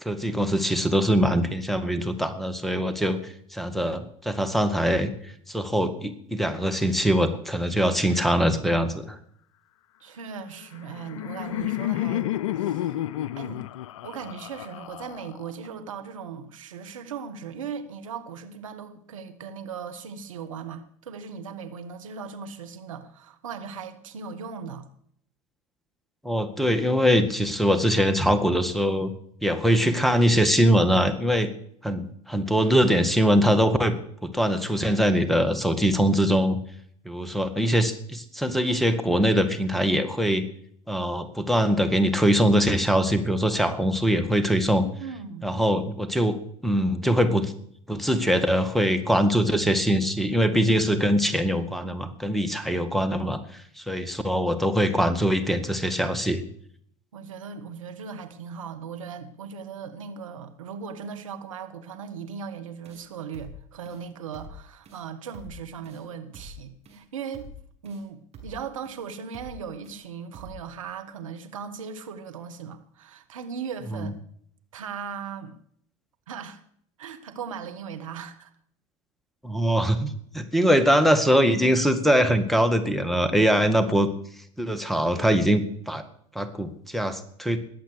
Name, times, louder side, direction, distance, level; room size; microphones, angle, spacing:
voice 1, 0.0-5.1 5.5-9.2 26.2-29.1 29.4-31.5 31.8-33.9 34.2-36.6 37.1-40.4 40.9-44.9 45.4-46.3 46.6-47.5 47.9-53.4 53.8-56.4 73.9-74.1 79.4-84.1 84.6-86.0 86.4-87.6, equal, ahead, 1.9 m, -22 dB
voice 2, 10.0-13.0 13.4-13.6 14.0-24.9 45.0-45.6 57.1-67.5 67.8-74.1 74.7-75.6 76.3-76.6 77.0-78.5, right 6 dB, 80° right, 1.4 m, -38 dB
Laughter, 10.6-15.7, left 14 dB, 75° left, 0.5 m, -31 dB
sound 1, 62.8-63.0 63.3-63.6 63.8-64.0 64.3-64.6 64.8-65.0 65.3-65.6 65.8-66.0 66.3-66.6 66.8-67.0 67.3-67.6 67.8-68.0 68.3-68.6 68.8-69.0 69.3-69.6 69.8-70.0 70.3-70.6, right 2 dB, 40° right, 6.2 m, -45 dB
20.5 x 8.2 x 6.5 m
hypercardioid pair, 75°, 17 cm